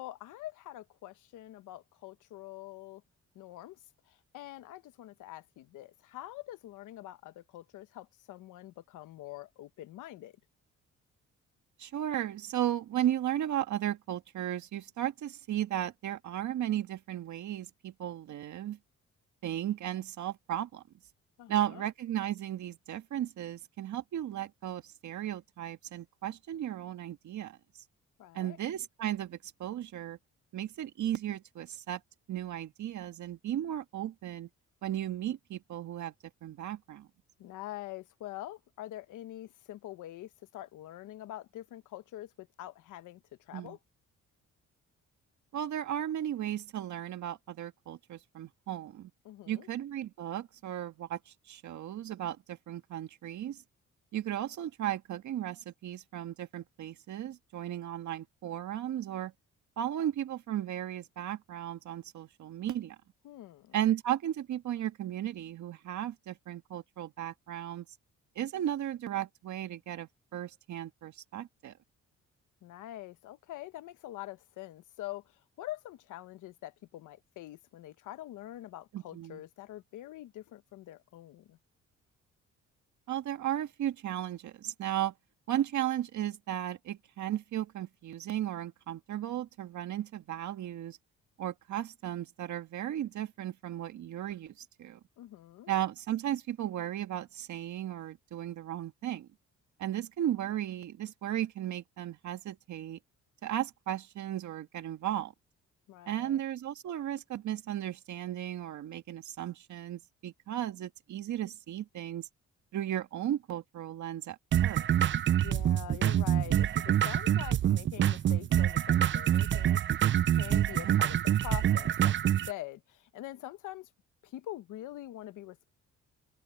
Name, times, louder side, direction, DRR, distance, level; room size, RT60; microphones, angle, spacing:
voice 1, 0.0-3.0 3.3-3.8 4.3-10.4 21.4-21.9 28.2-28.6 37.4-43.2 43.5-43.8 49.2-49.7 63.2-63.7 72.6-75.2 75.6-81.6 95.2-95.7 105.9-106.4 115.4-119.8 120.3-121.2 121.4-122.2 122.4-123.9 124.2-125.7, left 14 dB, 85° left, 1.2 m, -45 dB
voice 2, 11.8-18.8 19.4-20.8 21.5-27.6 28.3-30.2 30.5-32.0 32.3-34.5 34.8-36.1 36.4-37.1 43.5-43.8 45.5-49.1 49.5-53.6 54.1-59.3 59.8-63.0 63.7-67.9 68.4-71.7 78.9-79.4 83.1-85.1 85.5-91.0 91.4-95.0 95.7-99.3 99.8-103.0 103.4-105.3 106.1-112.3 112.7-114.8 120.9-121.2, right 11 dB, 70° right, 1.9 m, -35 dB
sound 1, 114.5-122.5, right 10 dB, 40° right, 0.4 m, -26 dB
open air
cardioid pair, 90°, 30 cm